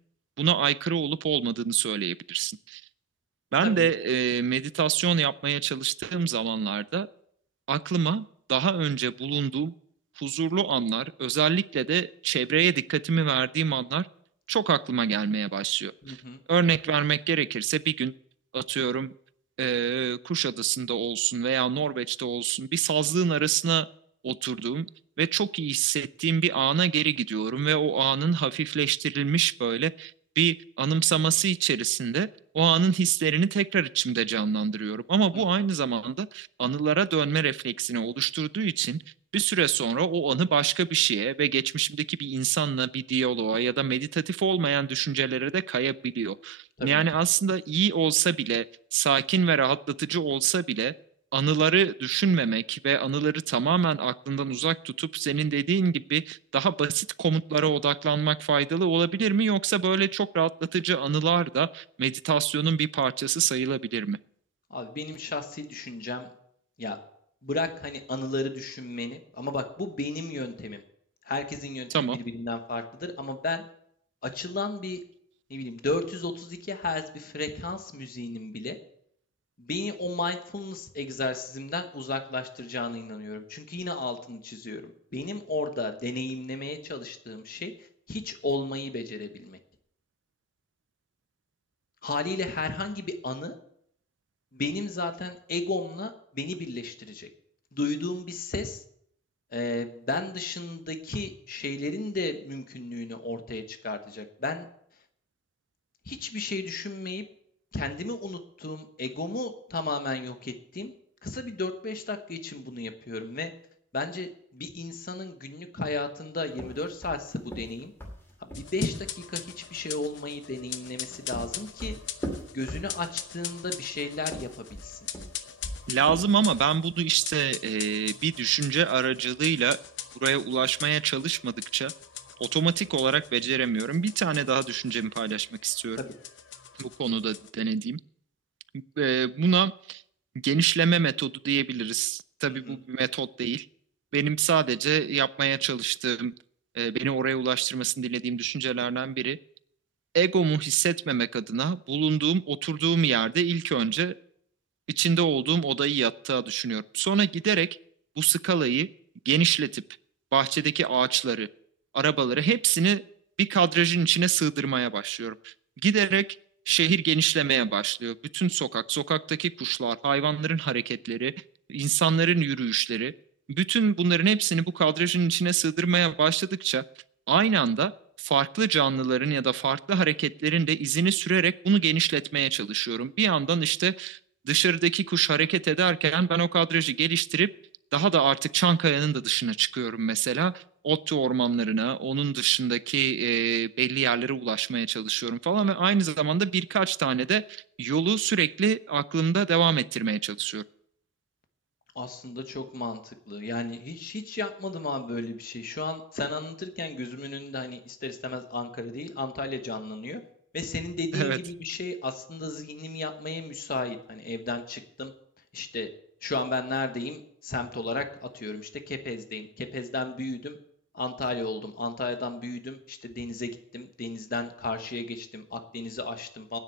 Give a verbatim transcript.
buna aykırı olup olmadığını söyleyebilirsin. Ben Tabii. de e, meditasyon yapmaya çalıştığım zamanlarda aklıma daha önce bulunduğum huzurlu anlar, özellikle de çevreye dikkatimi verdiğim anlar çok aklıma gelmeye başlıyor. Hı hı. Örnek vermek gerekirse bir gün atıyorum e, Kuşadası'nda olsun veya Norveç'te olsun bir sazlığın arasına oturduğum ve çok iyi hissettiğim bir ana geri gidiyorum ve o anın hafifleştirilmiş böyle bir anımsaması içerisinde o anın hislerini tekrar içimde canlandırıyorum. Ama bu aynı zamanda anılara dönme refleksini oluşturduğu için bir süre sonra o anı başka bir şeye ve geçmişimdeki bir insanla bir diyaloğa ya da meditatif olmayan düşüncelere de kayabiliyor. Tabii. Yani aslında iyi olsa bile, sakin ve rahatlatıcı olsa bile anıları düşünmemek ve anıları tamamen aklından uzak tutup senin dediğin gibi daha basit komutlara odaklanmak faydalı olabilir mi? Yoksa böyle çok rahatlatıcı anılar da meditasyonun bir parçası sayılabilir mi? Abi benim şahsi düşüncem, ya bırak hani anıları düşünmeni, ama bak bu benim yöntemim. Herkesin yöntemi Tamam. birbirinden farklıdır ama ben açılan bir ne bileyim dört yüz otuz iki hertz bir frekans müziğinin bile beni o mindfulness egzersizimden uzaklaştıracağına inanıyorum. Çünkü yine altını çiziyorum. Benim orada deneyimlemeye çalıştığım şey hiç olmayı becerebilmek. Haliyle herhangi bir anı benim zaten egomla beni birleştirecek. Duyduğum bir ses e, ben dışındaki şeylerin de mümkünlüğünü ortaya çıkartacak. Ben hiçbir şey düşünmeyip kendimi unuttuğum, egomu tamamen yok ettiğim kısa bir dört beş dakika için bunu yapıyorum ve bence bir insanın günlük hayatında yirmi dört saatse bu deneyim, bir beş dakika hiçbir şey olmayı deneyimlemesi lazım ki gözünü açtığında bir şeyler yapabilsin. Lazım ama ben bunu işte e, bir düşünce aracılığıyla buraya ulaşmaya çalışmadıkça otomatik olarak beceremiyorum. Bir tane daha düşüncemi paylaşmak istiyorum. Tabii. Bu konuda denediğim. E, buna genişleme metodu diyebiliriz. Tabii bu bir metot değil. Benim sadece yapmaya çalıştığım, e, beni oraya ulaştırmasını dilediğim düşüncelerden biri. Egomu hissetmemek adına bulunduğum, oturduğum yerde ilk önce içinde olduğum odayı yattığa düşünüyorum. Sonra giderek bu skalayı genişletip bahçedeki ağaçları, arabaları hepsini bir kadrajın içine sığdırmaya başlıyorum. Giderek şehir genişlemeye başlıyor. Bütün sokak, sokaktaki kuşlar, hayvanların hareketleri, insanların yürüyüşleri, bütün bunların hepsini bu kadrajın içine sığdırmaya başladıkça aynı anda farklı canlıların ya da farklı hareketlerin de izini sürerek bunu genişletmeye çalışıyorum. Bir yandan işte dışarıdaki kuş hareket ederken ben o kadrajı geliştirip daha da artık Çankaya'nın da dışına çıkıyorum mesela. Otlu ormanlarına, onun dışındaki e, belli yerlere ulaşmaya çalışıyorum falan ve aynı zamanda birkaç tane de yolu sürekli aklımda devam ettirmeye çalışıyorum. Aslında çok mantıklı. Yani hiç hiç yapmadım abi böyle bir şey. Şu an sen anlatırken gözümün önünde hani ister istemez Ankara değil Antalya canlanıyor. Ve senin dediğin Evet. gibi bir şey aslında zihnimi yapmaya müsait. Hani evden çıktım. İşte şu an ben neredeyim? Semt olarak atıyorum işte Kepez'deyim. Kepez'den büyüdüm. Antalya oldum. Antalya'dan büyüdüm. İşte denize gittim. Denizden karşıya geçtim. Akdeniz'i aştım falan.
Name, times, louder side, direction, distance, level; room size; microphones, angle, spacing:
voice 1, 0.4-2.8 3.5-7.1 7.7-9.7 10.2-14.1 14.5-16.2 16.5-18.1 18.5-19.1 19.6-23.9 24.2-24.9 25.2-32.3 32.5-39.0 39.3-48.6 48.9-50.9 51.3-64.2 71.9-72.2 125.9-129.8 130.2-131.9 132.4-136.0 136.8-138.0 139.0-140.0 140.4-143.7 144.1-146.3 146.8-149.4 150.1-154.1 155.0-157.7 158.2-158.9 159.3-159.8 160.3-161.5 161.9-163.0 163.4-165.5 165.8-166.3 166.7-171.3 171.7-173.1 173.5-176.8 177.3-177.9 178.2-184.2 184.4-187.5 187.9-200.6 211.1-211.4, right 7 dB, 65° right, 0.4 m, -25 dB
voice 2, 16.0-16.4 35.3-35.4 46.8-47.0 64.7-66.3 66.8-67.0 67.4-70.8 71.3-73.6 74.2-75.0 75.5-78.8 79.6-87.7 88.1-89.6 92.0-93.6 94.5-97.3 97.7-98.8 99.5-104.6 106.1-107.2 107.7-110.9 111.2-113.5 113.9-117.9 118.4-122.0 122.5-125.0 135.9-136.1 142.5-142.8 201.9-210.2 210.5-215.1 215.5-215.9 216.2-220.6 220.9-226.6, left 2 dB, 45° left, 1.1 m, -33 dB
sound 1, 116.5-119.1 120.8-123.3 124.2-126.8, equal, 10° left, 2.4 m, -39 dB
sound 2, 118.5-137.5, left 10 dB, 65° left, 0.8 m, -41 dB
9.7 x 7.5 x 8.2 m
head